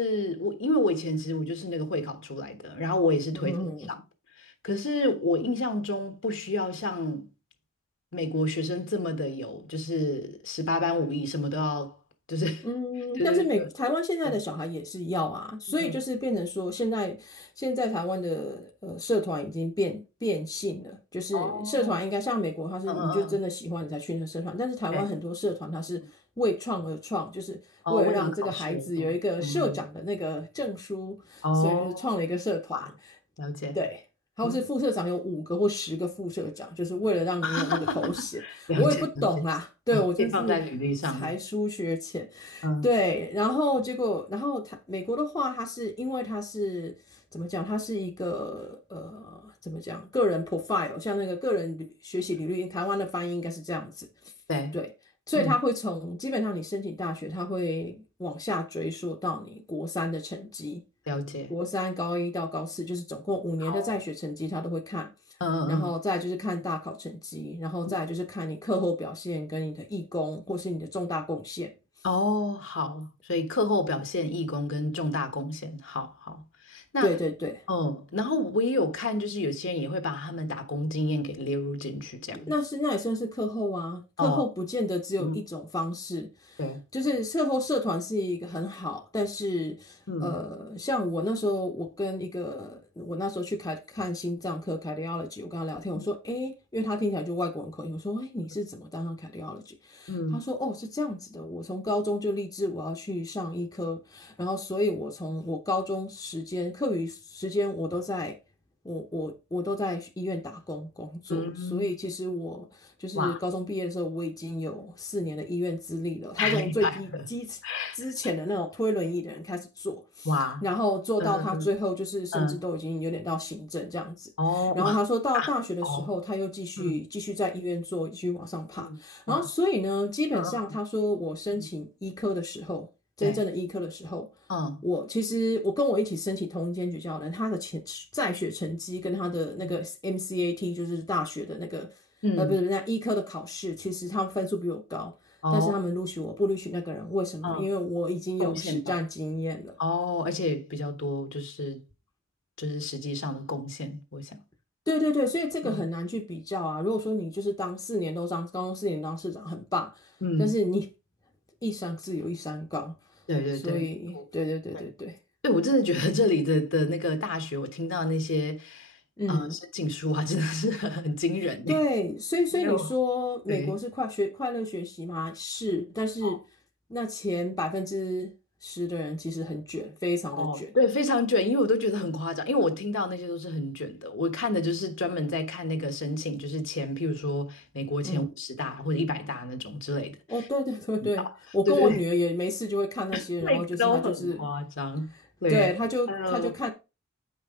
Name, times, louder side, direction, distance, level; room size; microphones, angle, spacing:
voice 1, 0.0-3.6 3.9-4.0 4.4-7.3 8.1-11.9 12.3-12.6 13.2-13.7 15.7-15.9 21.3-21.9 22.9-23.3 24.9-25.0 27.8-29.1 29.4-29.7 31.4-32.1 32.7-32.9 33.4-33.8 34.4-34.6 37.4-38.1 38.4-39.2 39.9-41.3 42.6-42.8 54.5-54.8 55.3-55.5 61.1-61.5 63.6-64.0 65.4-65.9 67.9-68.0 72.0-76.4 76.7-77.1 77.7-82.5 84.2-84.4 85.2-85.3 86.6-86.8 90.1-90.4 95.9-96.1 100.1-100.4 111.3-111.9 113.1-113.4 116.4-117.2 117.6-118.0 120.2-120.6 121.2-121.7 122.3-122.6 124.4-125.0 125.3-125.5 125.8-126.1 126.8-127.0 128.8-129.0 129.3-129.5 130.3-130.6 131.5-131.6 133.2-133.4 134.5-134.8 139.6-139.8 142.2-142.5 145.4-145.7 147.4-147.6 148.4-148.9 149.8-151.8 152.6-154.4 155.6-155.7 160.2-160.5 163.3-163.8 164.1-164.2 164.7-164.9 165.4-168.9 169.3-171.8 172.5-172.9 173.5-173.7 176.2-176.4 180.3-190.2 191.2-191.3 191.7-192.0 193.1-195.1 195.4-195.7 196.1-196.5, left 2 dB, 65° left, 1.3 m, -28 dB
voice 2, 3.3-3.9 12.6-26.0 26.4-27.6 27.9-32.9 33.7-34.0 34.4-40.6 41.2-46.9 47.3-54.1 54.7-54.9 55.3-60.8 61.5-65.1 65.7-71.7 77.0-77.6 82.3-86.6 86.9-108.4 108.8-111.4 111.7-117.6 117.9-120.3 120.6-124.3 124.5-132.9 133.2-134.3 134.8-141.9 142.4-145.1 145.5-149.8 154.9-159.9 160.4-160.9 161.6-162.9 163.5-165.2 169.2-169.6 171.7-176.4 176.9-178.3 178.6-180.7 188.0-188.3 190.3-191.3 191.5-194.5 195.5-196.7, left 1 dB, 20° left, 0.8 m, -30 dB
8.8 x 5.6 x 3.7 m
head